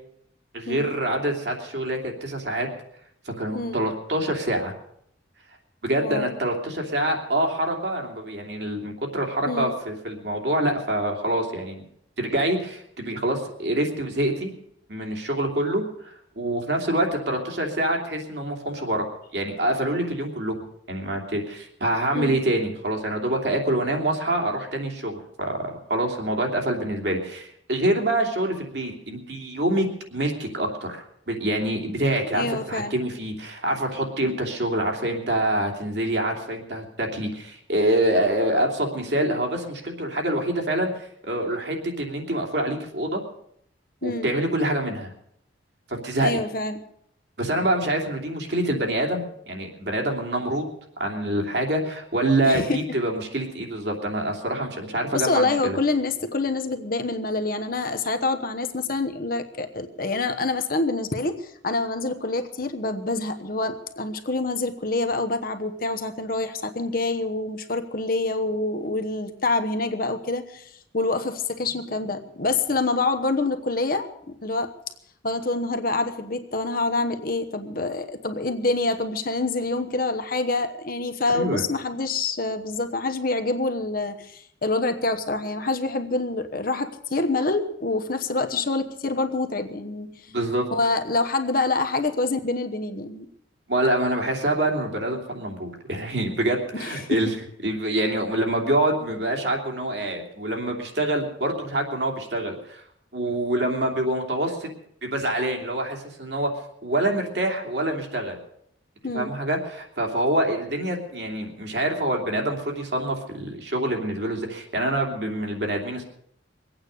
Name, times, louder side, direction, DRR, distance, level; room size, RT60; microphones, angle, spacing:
voice 1, 0.5-2.7 3.2-4.7 5.8-11.8 12.2-14.5 14.9-15.8 16.4-19.0 19.3-25.6 25.9-43.2 44.0-45.1 45.9-46.4 47.4-50.6 51.0-55.8 81.3-81.6 90.3-90.6 93.7-97.3 97.6-102.8 103.1-104.7 105.0-106.5 106.8-108.4 109.1-116.0, right 1 dB, 60° right, 2 dB, 2.9 m, -26 dB
voice 2, 6.0-6.3 9.4-9.7 22.1-22.4 32.3-32.9 34.2-34.4 44.0-44.3 46.2-46.8 52.5-52.8 55.1-74.7 75.2-90.1 90.7-93.3 96.7-97.3 109.0-109.3, left 3 dB, 50° left, 7 dB, 1.1 m, -26 dB
22.5 x 8.9 x 6.7 m, 0.71 s
head